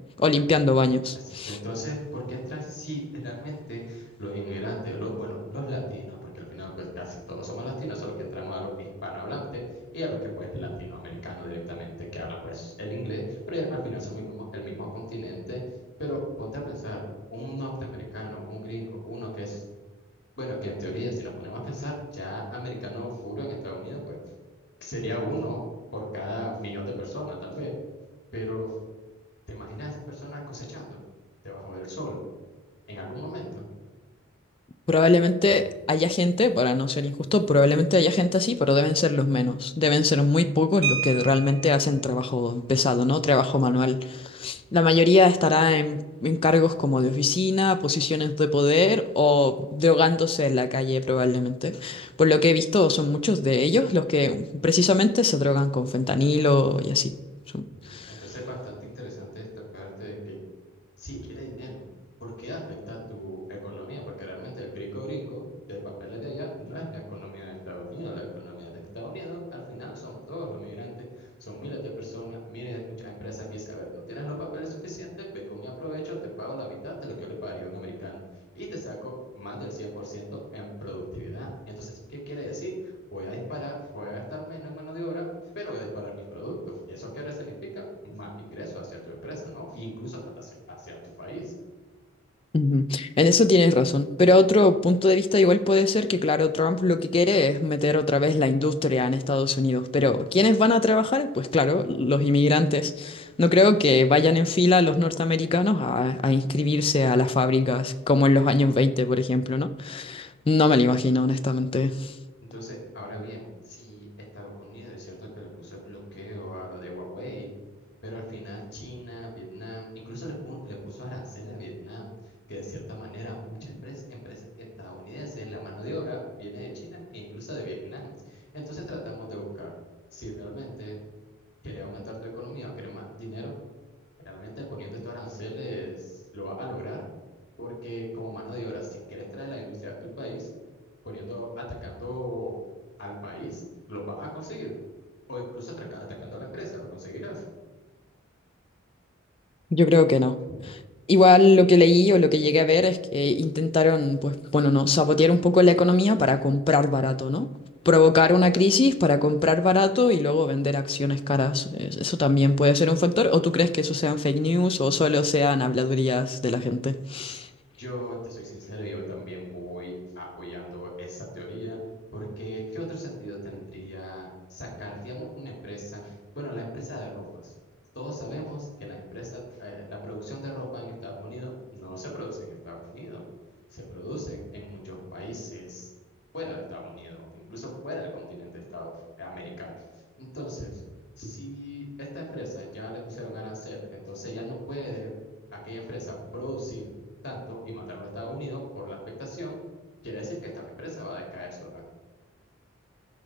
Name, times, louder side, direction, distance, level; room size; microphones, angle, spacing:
voice 1, 0.2-1.6 34.9-57.2 57.5-58.2 92.5-112.1 149.7-150.4 151.1-157.5 157.9-167.5, left 3 dB, 25° left, 0.4 m, -21 dB
voice 2, 1.1-15.6 16.0-17.0 17.3-19.6 20.4-24.2 24.8-25.6 25.9-27.7 28.3-28.7 29.5-31.0 31.4-32.2 32.9-33.7 57.8-59.5 59.7-60.4 61.0-61.9 62.2-78.2 78.5-85.3 85.5-91.5 112.5-117.5 118.0-122.1 122.5-129.7 130.1-131.0 131.6-133.5 134.2-137.0 137.6-140.5 141.0-142.6 143.0-143.6 143.9-144.7 145.3-147.4 167.2-167.4 167.8-171.8 172.1-177.5 177.9-183.2 183.7-185.9 186.3-188.9 189.2-189.8 190.2-190.8 191.2-195.1 195.5-196.9 197.2-199.6 200.0-201.8, equal, 55° left, 2.7 m, -37 dB
sound 1, 40.8-41.9 43.3-43.5 43.8-44.0 44.4-44.7, right 8 dB, 50° right, 1.3 m, -30 dB
14.5 x 5.1 x 4.9 m
head